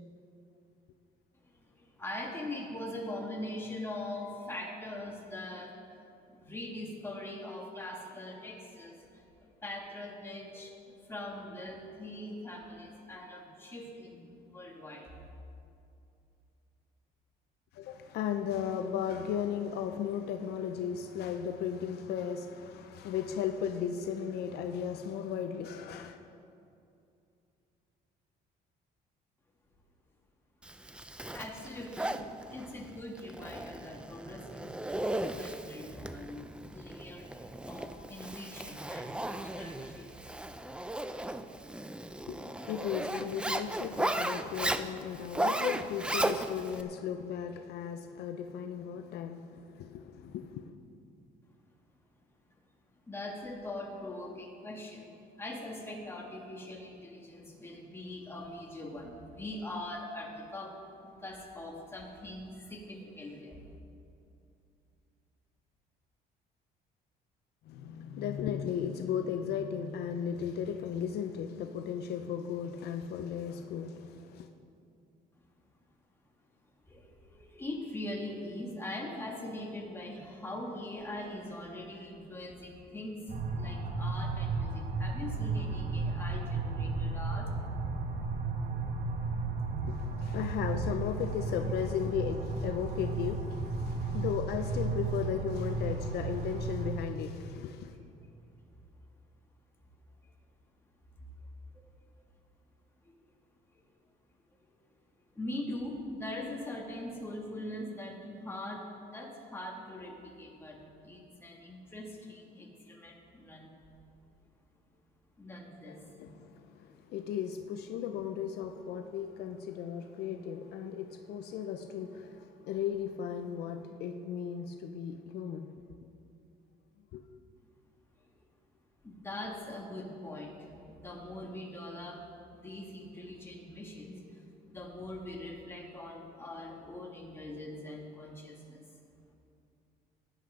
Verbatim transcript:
I think it was a combination of factors that rediscovery of classical texts, patronage from wealthy families, and a shift in worldwide. And the bargaining of new technologies like the printing press, which helped disseminate ideas more widely. Absolutely. It's a good reminder that progress is not just straightforward linear of innovation. It is, and it makes you think about creating into future historians look back as a defining our time. That's a thought provoking question. I suspect artificial intelligence will be a major one. We are at the cu- cusp of something significant there. Definitely, it's both exciting and little terrifying, isn't it? The potential for good and for less good. It really is. I am fascinated by how A I is already influencing things like art and music. Have you seen any A I generated art? I have some of it is surprisingly evocative, though I still prefer the human touch, the intention behind it. Me too. There is a certain soulfulness that hard that's hard to replicate, but it's an interesting experiment none, nonetheless. It is pushing the boundaries of what we consider creative and it's forcing us to redefine what it means to be human. That's a good point. The more we develop these intelligent machines, the more we reflect on our own intelligence and consciousness.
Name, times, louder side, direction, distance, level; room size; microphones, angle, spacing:
voice 1, 1.5-5.7 6.0-15.1 31.3-32.2 32.5-37.3 37.6-40.3 53.1-60.7 61.0-63.7 76.9-87.6 97.9-98.0 101.2-101.3 101.7-101.8 103.0-103.1 103.7-103.8 105.3-108.8 109.1-113.7 115.4-116.0 129.0-132.2 132.5-138.8, left 1 dB, 15° left, 2.2 m, -42 dB
voice 2, 17.7-26.2 42.3-50.7 67.7-74.5 89.8-97.9 115.8-125.8 127.1-127.2, left 8 dB, 75° left, 0.6 m, -36 dB
Zipper (clothing), 30.6-46.8, right 1 dB, 5° right, 0.5 m, -36 dB
sound 1, 83.3-96.9, right 3 dB, 50° right, 1.3 m, -34 dB
16.5 x 10.5 x 3.8 m
cardioid pair, 110°, 17 cm